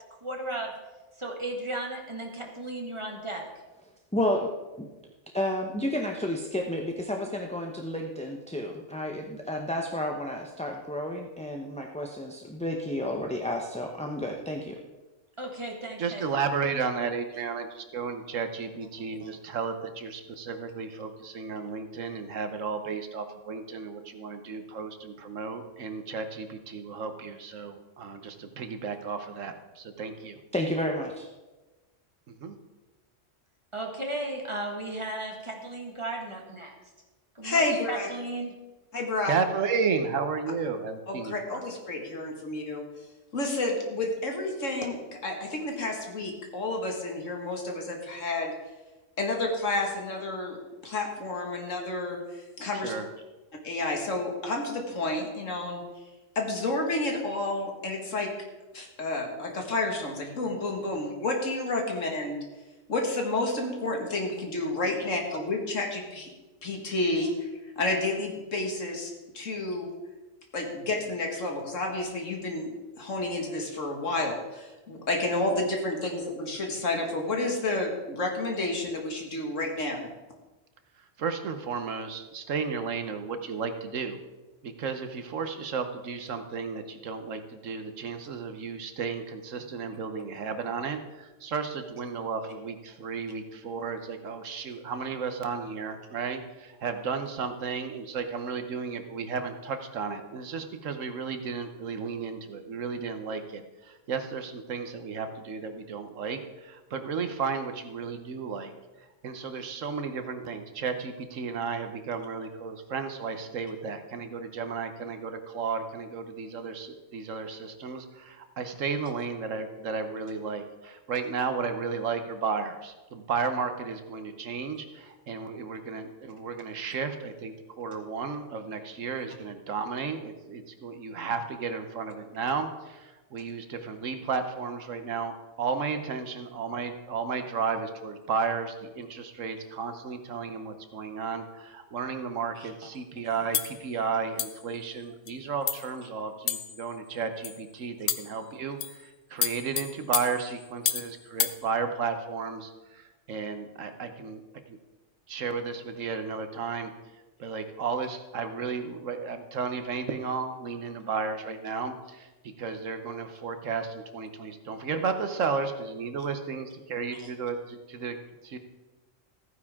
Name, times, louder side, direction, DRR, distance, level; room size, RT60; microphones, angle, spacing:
voice 1, 0.2-0.8 1.2-3.4 15.4-16.3 19.2-19.3 33.7-36.7 37.3-38.5 67.2-67.3 142.5-142.7 166.2-166.3 167.2-167.3, right 2 dB, 25° right, 1 dB, 1.7 m, -35 dB
voice 2, 4.1-4.5 4.8-4.9 5.3-14.7 30.5-31.3, left 1 dB, 5° left, 1 dB, 0.7 m, -31 dB
voice 3, 16.0-30.4 32.3-32.6 39.3-41.6 52.8-53.1 81.2-84.2 84.6-108.7 109.2-154.4 154.7-154.8 155.3-156.9 157.4-162.3 162.6-168.1 168.4-168.6, right 5 dB, 80° right, 8 dB, 1.3 m, -33 dB
voice 4, 37.4-38.1 38.9-39.3 41.1-42.8 43.3-45.0 45.2-48.5 49.2-50.6 50.8-52.9 53.6-55.8 56.4-58.3 58.7-62.4 62.9-66.3 66.6-67.5 67.8-69.9 70.5-72.7 73.0-80.1, left 2 dB, 80° left, 1 dB, 2.2 m, -30 dB
sound 1, 143.5-143.8 144.4-144.6 145.3-145.4 145.7-145.9 146.5-146.8 147.4-147.6 148.1-148.4 148.8-149.0 149.4-151.1 151.4-151.6, left 8 dB, 55° left, 0.6 m, -30 dB
15.0 x 9.5 x 3.6 m, 1.1 s
omnidirectional pair, 1.3 m